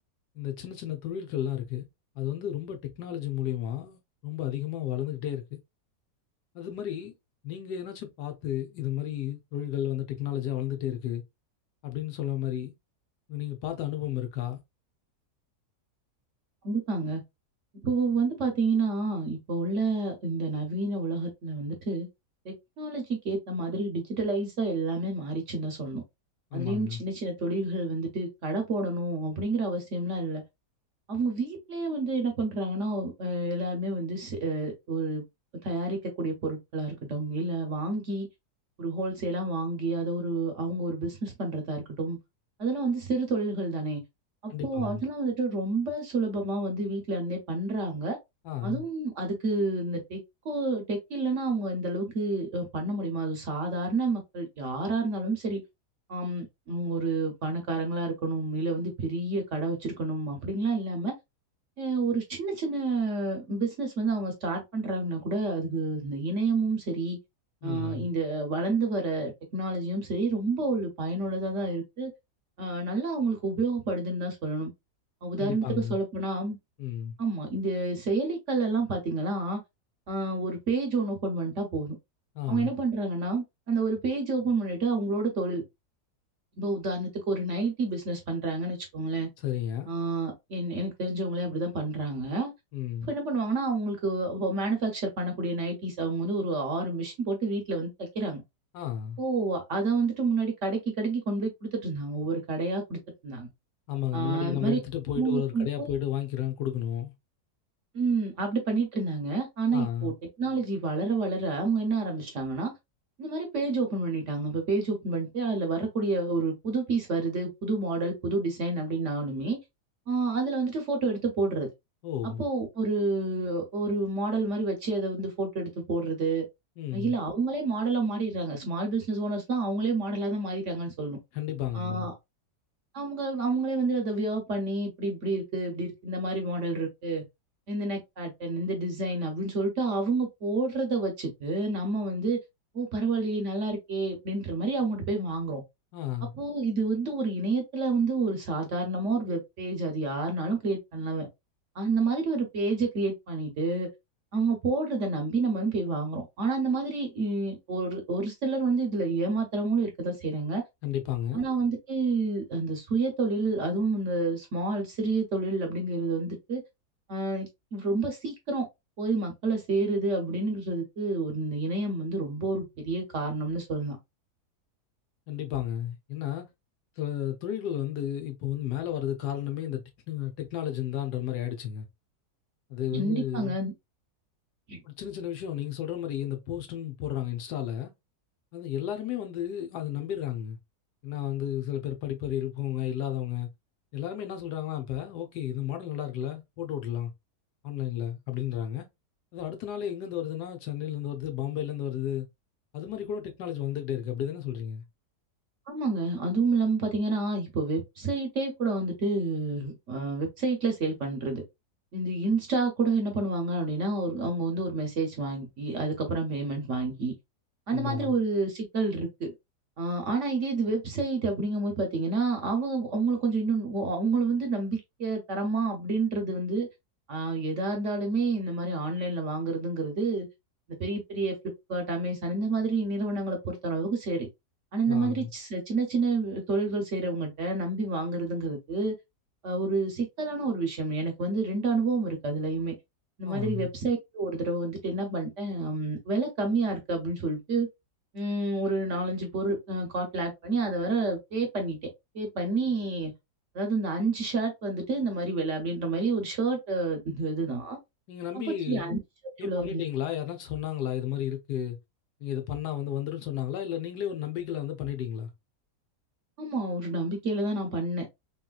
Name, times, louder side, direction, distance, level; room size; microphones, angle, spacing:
voice 1, 0.3-1.9 2.2-5.6 6.5-7.1 7.4-11.2 11.8-12.7 13.3-14.6 26.5-27.0 44.5-45.0 48.4-48.8 67.6-68.1 75.4-76.0 76.8-77.2 82.3-82.7 89.4-89.9 92.7-93.1 98.7-99.2 103.9-107.1 109.7-110.1 122.0-122.4 126.8-127.1 131.3-132.1 145.9-146.3 160.8-161.5 175.3-176.5 177.0-181.9 182.7-183.6 184.8-187.9 188.5-190.6 191.0-193.5 193.9-197.1 197.6-198.9 199.3-202.3 202.7-204.8 217.7-218.1 234.9-235.3 243.3-243.7 258.1-259.0 259.4-261.8 262.2-265.3, left 11 dB, 80° left, 1.3 m, -33 dB
voice 2, 16.6-17.2 17.8-22.1 22.4-26.0 26.5-30.4 31.1-35.2 35.6-38.3 38.8-42.2 42.6-44.0 44.4-48.2 48.6-55.6 56.1-61.1 61.8-67.2 67.6-72.1 72.6-74.7 75.2-76.6 77.2-79.6 80.1-82.0 82.5-85.6 86.6-89.3 89.9-92.5 93.0-98.4 99.2-103.5 104.1-104.8 105.2-105.9 107.9-112.7 113.2-119.6 120.1-121.7 122.2-126.4 126.9-131.2 131.7-132.1 132.9-137.2 137.7-142.4 142.7-145.6 146.3-151.3 151.8-153.9 154.3-160.6 161.3-166.6 167.1-168.7 169.0-174.0 182.9-183.7 184.7-184.8 205.7-211.4 211.9-217.1 217.7-219.3 219.8-226.7 227.1-230.3 230.8-231.4 231.7-234.3 234.7-238.9 239.4-242.7 243.2-247.7 248.1-251.8 252.1-253.1 253.5-257.8 258.3-259.0 259.4-259.8 266.4-268.1, right 3 dB, 60° right, 0.9 m, -29 dB
3.1 x 2.9 x 2.2 m
omnidirectional pair, 1.7 m